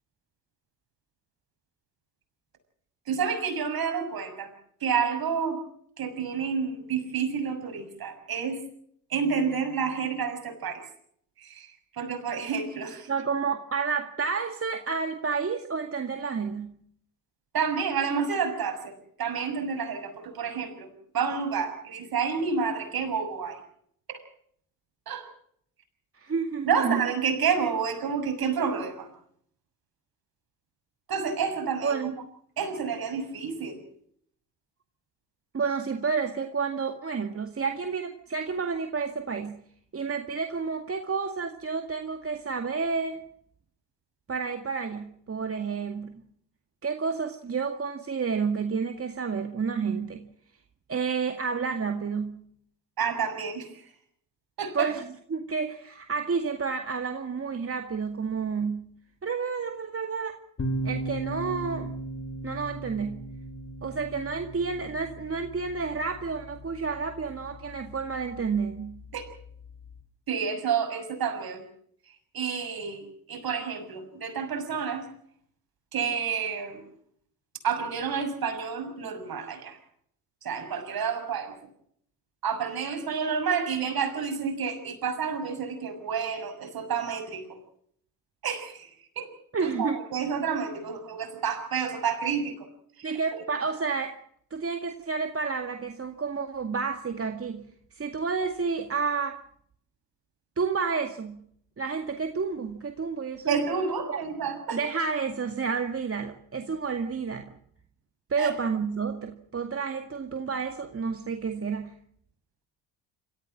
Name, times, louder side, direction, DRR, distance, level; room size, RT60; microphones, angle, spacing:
voice 1, 3.1-4.5 4.8-5.6 6.0-8.6 9.1-10.8 11.4-13.1 17.5-23.6 25.1-25.2 26.6-29.1 31.1-32.1 32.6-33.8 53.0-53.8 54.6-54.9 69.1-69.3 70.3-71.6 72.3-75.0 75.9-76.8 77.6-79.8 80.4-81.5 82.4-87.4 88.4-88.9 89.1-89.3 89.6-92.7 93.0-93.4 103.5-104.8 108.4-108.5, right 6 dB, 50° right, 6 dB, 6.8 m, -29 dB
voice 2, 13.1-16.7 26.1-27.1 31.8-32.1 35.5-39.6 39.9-43.2 44.3-46.1 46.8-50.2 50.9-52.4 54.7-55.0 55.3-58.8 59.2-60.4 60.8-61.9 62.4-63.2 63.8-69.0 89.5-90.0 93.0-94.2 94.5-97.6 97.9-99.4 100.6-101.4 101.8-103.6 104.1-104.2 104.7-107.5 108.3-111.9, right 5 dB, 30° right, 6 dB, 2.0 m, -30 dB
sound 1, 60.6-70.0, right 1 dB, 30° left, 3.1 m, -38 dB
27.0 x 15.0 x 7.6 m, 0.66 s
hypercardioid pair, 55°, 47 cm